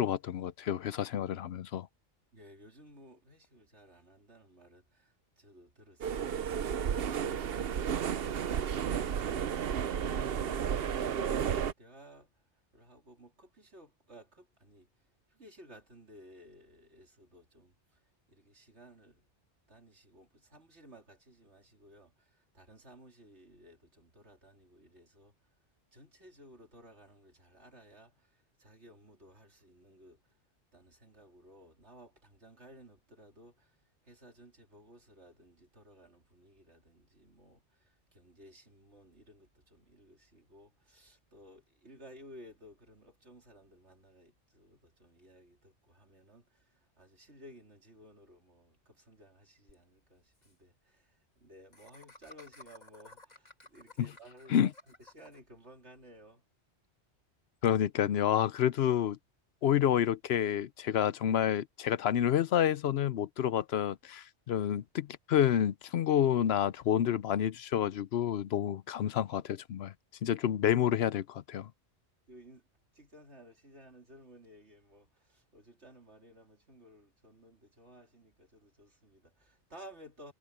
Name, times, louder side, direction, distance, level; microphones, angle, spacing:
voice 1, 0.0-1.9 54.0-54.1 54.5-54.7 57.6-59.2 59.6-69.9 70.2-71.7, left 10 dB, 70° left, 0.8 m, -29 dB
voice 2, 2.3-6.4 11.8-12.5 12.7-14.9 15.3-18.0 18.3-19.3 19.7-25.3 25.9-30.3 30.7-33.8 34.0-56.4 70.4-70.5 72.3-72.7 72.9-80.3, equal, 80° right, 4.2 m, -56 dB
sound 1, 6.0-11.7, right 8 dB, 60° right, 1.0 m, -32 dB
Laughter, 49.7-49.8 50.0-50.1 50.3-50.5 51.7-55.4, left 2 dB, 35° left, 2.7 m, -56 dB
omnidirectional pair, 1.1 m